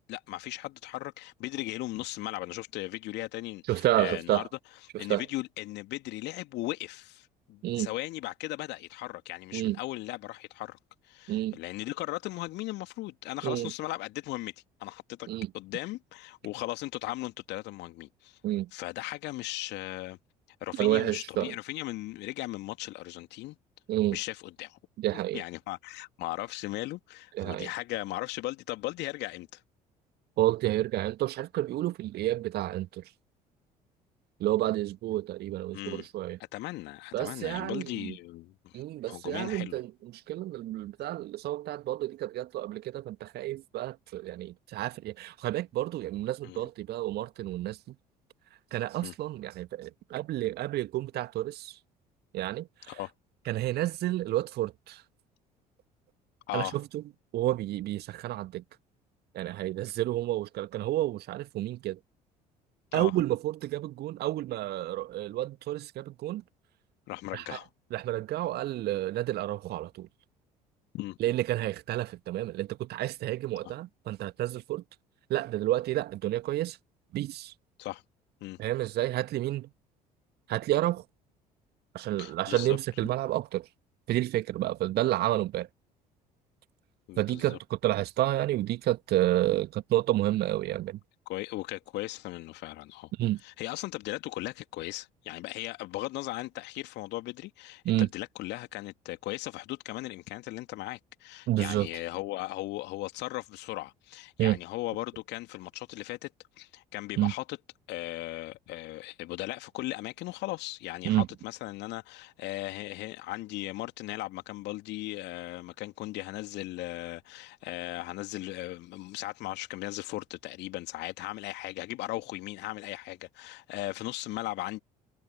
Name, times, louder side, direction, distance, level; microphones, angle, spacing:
voice 1, 0.1-4.4 5.0-10.8 11.0-14.5 14.8-15.3 15.5-18.4 18.7-20.2 20.6-23.6 24.1-24.8 25.3-29.6 35.7-36.1 36.5-39.8 46.4-46.6 49.0-49.1 52.9-53.1 56.5-56.8 62.9-63.1 67.1-67.7 70.9-71.2 73.6-73.7 77.8-78.0 78.4-78.6 82.2-82.8 87.1-87.6 91.3-93.1 93.4-106.3 106.6-107.6 107.9-124.8, left 18 dB, 55° left, 2.8 m, -37 dB
voice 2, 3.7-4.4 5.1-5.2 7.6-7.9 9.5-9.8 11.3-11.6 13.4-13.7 15.3-15.5 18.4-18.7 20.8-21.5 23.9-24.2 25.0-25.4 27.3-27.7 30.4-33.0 34.4-36.4 37.1-38.1 38.7-39.9 40.3-47.9 48.7-51.7 52.3-52.7 53.5-55.0 56.5-57.0 57.3-58.6 59.3-62.0 62.9-66.4 67.3-67.6 67.9-70.1 71.2-74.8 75.3-76.8 77.1-77.5 78.6-79.7 80.5-81.0 81.9-83.7 84.1-85.7 87.2-91.0 93.2-93.4 97.9-98.1 101.5-101.9 104.4-104.6 107.2-107.3 111.0-111.3, right 15 dB, 50° right, 2.1 m, -30 dB
figure-of-eight pair, 55°, 21 cm